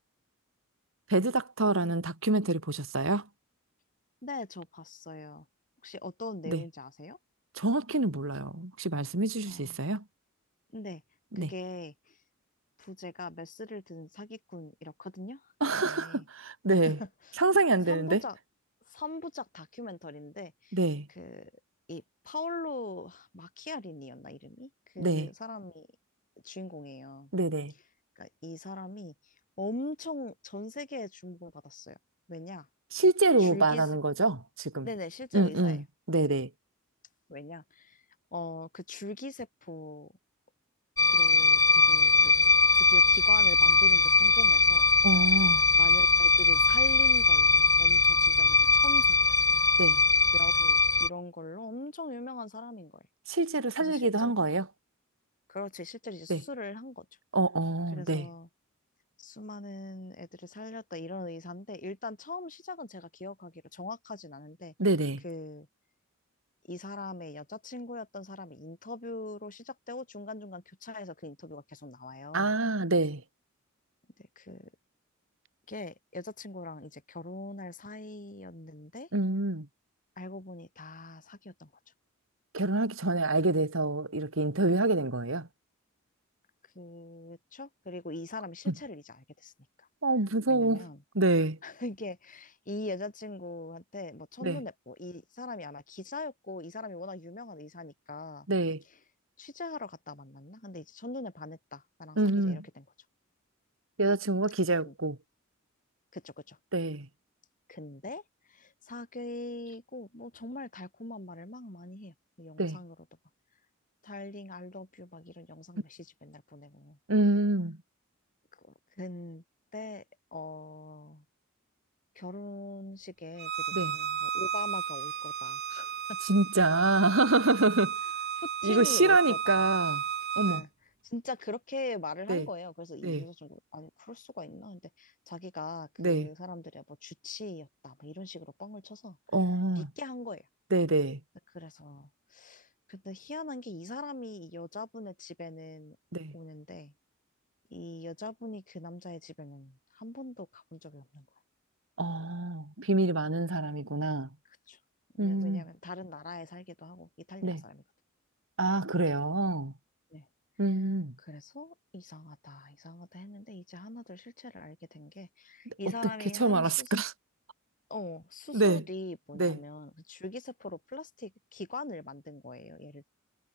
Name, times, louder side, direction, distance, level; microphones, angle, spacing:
voice 1, 1.1-3.3 6.5-6.6 7.6-10.0 11.3-11.5 15.6-17.0 17.4-18.2 20.7-21.1 25.0-25.3 27.3-27.7 32.9-34.9 35.3-36.5 45.0-45.6 49.8-50.0 53.3-54.7 56.3-56.4 57.3-58.3 64.8-65.2 72.3-73.2 79.1-79.7 82.5-85.5 88.7-88.8 90.0-90.9 91.1-91.6 94.4-94.6 98.5-98.8 102.2-102.6 104.0-105.2 106.7-107.1 112.6-112.8 117.1-117.8 123.7-124.0 126.2-128.0 128.6-130.0 130.4-130.6 132.3-132.5 133.0-133.2 136.0-136.3 139.3-139.9 140.7-141.2 146.1-146.3 152.0-154.3 155.2-155.6 157.4-157.6 158.6-159.7 160.6-161.1 166.4-167.1 168.5-168.8 169.3-169.6, right 2 dB, 65° right, 2.6 m, -27 dB
voice 2, 4.2-5.5 5.8-7.2 9.5-9.8 10.7-11.0 11.4-12.2 12.8-15.5 15.8-16.2 16.7-17.1 17.9-18.4 18.9-20.8 21.2-21.5 21.9-25.9 26.4-27.3 28.2-32.0 32.3-32.7 33.4-33.9 34.8-35.8 37.3-38.0 38.3-40.1 41.1-42.3 42.7-44.9 45.7-49.2 49.5-49.6 50.3-53.0 53.8-54.3 55.5-57.1 57.9-58.5 59.2-64.7 65.2-65.7 66.7-72.5 74.2-74.7 75.7-79.1 80.2-81.7 86.8-89.5 89.8-89.9 90.5-91.0 91.6-98.5 99.4-102.8 104.8-104.9 106.1-106.6 107.7-108.2 108.5-113.0 114.0-117.0 119.0-119.4 119.7-120.0 120.3-121.2 122.2-126.2 128.4-129.6 130.4-130.7 131.0-139.2 139.8-140.5 141.5-146.0 146.3-146.9 147.7-151.3 154.7-154.8 155.1-157.8 160.1-160.3 161.2-166.9 167.9-173.0, left 2 dB, 40° left, 5.5 m, -42 dB
sound 1, 41.0-51.1, left 4 dB, 15° left, 1.1 m, -21 dB
Bowed string instrument, 123.4-130.6, right 8 dB, 50° right, 2.1 m, -34 dB
head